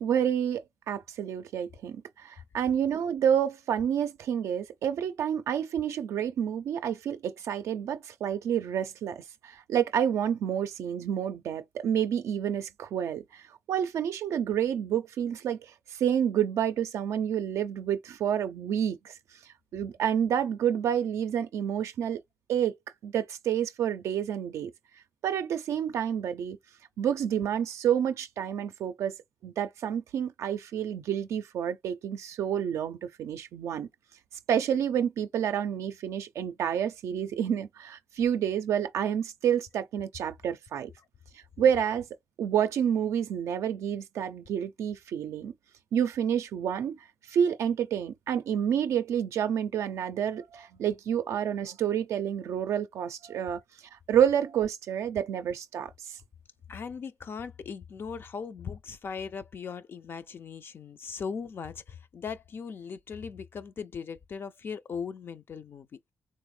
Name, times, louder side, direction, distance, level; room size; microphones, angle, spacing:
voice 1, 0.0-19.1 19.4-22.2 22.5-22.7 23.0-24.7 25.2-26.6 27.0-29.1 29.4-33.9 34.5-40.9 41.3-42.1 42.4-45.5 45.9-47.0 47.3-53.6 53.9-56.2, right 9 dB, 80° right, 0.4 m, -29 dB
voice 2, 56.7-65.9, left 6 dB, 50° left, 0.3 m, -39 dB
3.4 x 2.0 x 3.1 m
cardioid pair, 95°, 5 cm